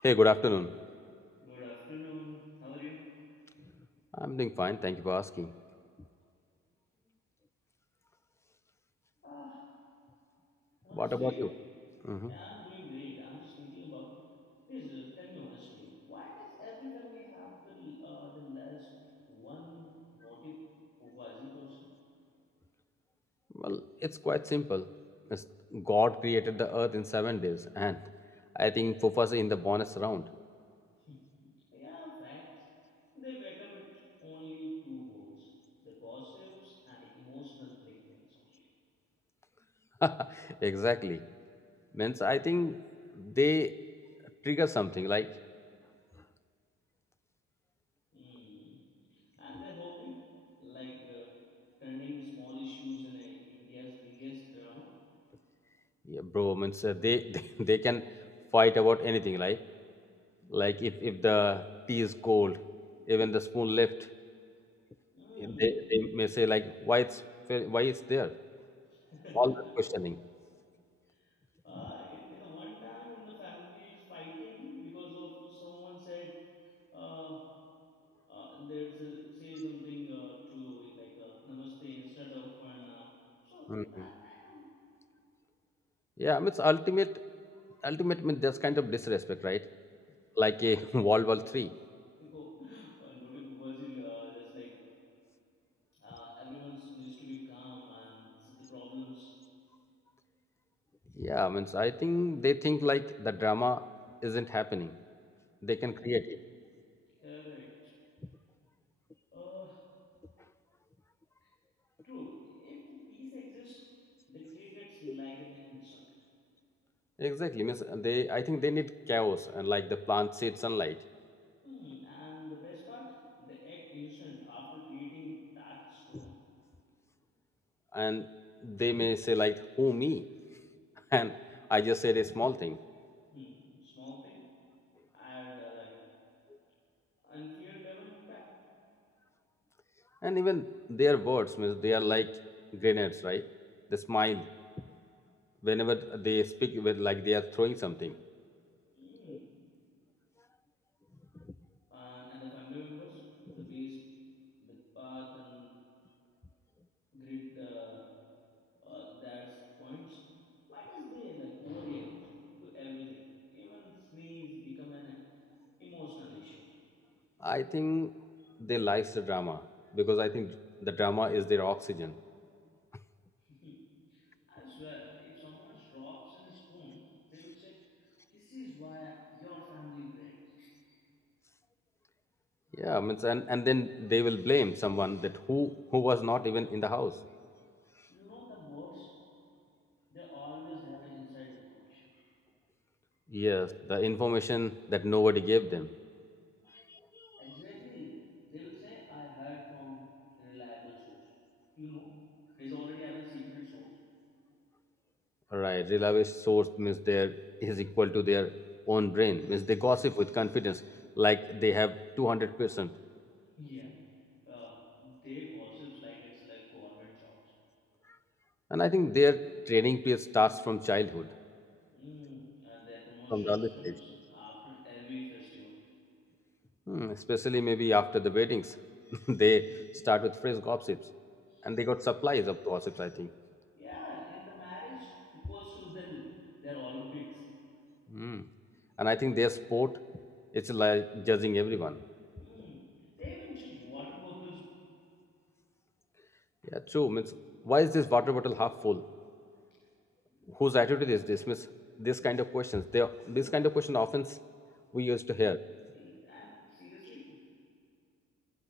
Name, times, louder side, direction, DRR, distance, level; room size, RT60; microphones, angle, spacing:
voice 1, 0.0-0.7 4.1-5.5 10.9-11.5 12.0-12.3 23.6-24.9 25.3-25.4 25.7-28.0 28.5-30.3 40.0-41.3 42.0-42.8 43.2-43.8 44.4-45.3 56.1-58.1 58.5-59.6 60.5-62.6 63.1-64.0 65.4-67.2 67.5-68.4 69.3-70.2 83.7-83.9 86.2-87.1 87.8-89.7 90.4-91.7 101.2-103.8 104.2-105.0 105.6-106.4 117.2-121.0 127.9-128.3 128.6-130.2 131.1-131.4 131.7-132.8 140.2-142.4 142.7-143.5 143.9-144.5 145.6-148.1 149.3-149.4 167.4-168.1 168.6-169.6 169.9-170.5 170.8-172.1 182.8-187.2 193.3-195.9 196.9-197.0 205.5-208.6 208.9-210.8 211.2-212.9 218.7-221.3 223.3-223.9 226.9-228.8 229.1-231.1 231.6-233.3 238.1-238.5 239.0-240.0 240.5-242.0 246.7-247.3 247.6-249.0 250.5-251.7 252.0-254.4 254.9-255.6, left 3 dB, 10° left, 15 dB, 0.6 m, -29 dB
voice 2, 1.4-3.0 9.2-9.7 10.8-11.5 12.3-14.2 14.7-18.9 19.3-20.6 21.0-21.9 31.1-32.5 33.1-35.5 35.8-38.6 48.1-48.8 49.1-50.3 50.6-51.3 51.8-54.9 63.0-63.1 65.1-65.8 68.9-69.7 71.1-71.3 71.6-76.4 76.9-77.5 78.3-83.1 83.4-84.7 90.1-90.2 92.2-94.9 96.0-99.4 105.7-106.3 107.2-107.9 109.3-109.8 112.0-113.9 114.3-116.0 121.6-126.4 133.3-134.4 135.1-136.0 137.2-138.5 148.9-149.5 151.9-153.3 153.5-154.2 154.6-155.7 157.1-158.1 158.8-160.3 160.7-165.2 165.8-166.7 173.5-174.2 174.5-177.8 178.3-181.0 188.1-189.2 190.1-192.3 197.4-200.1 200.4-201.3 201.8-202.2 202.6-204.0 213.6-214.1 214.5-217.5 221.9-225.7 231.5-231.7 232.2-232.4 233.7-237.5 242.4-244.7 255.9-257.3, left 2 dB, 35° left, -4 dB, 5.7 m, -47 dB
28.5 x 27.0 x 5.5 m, 2.4 s
cardioid pair, 90°, 30 cm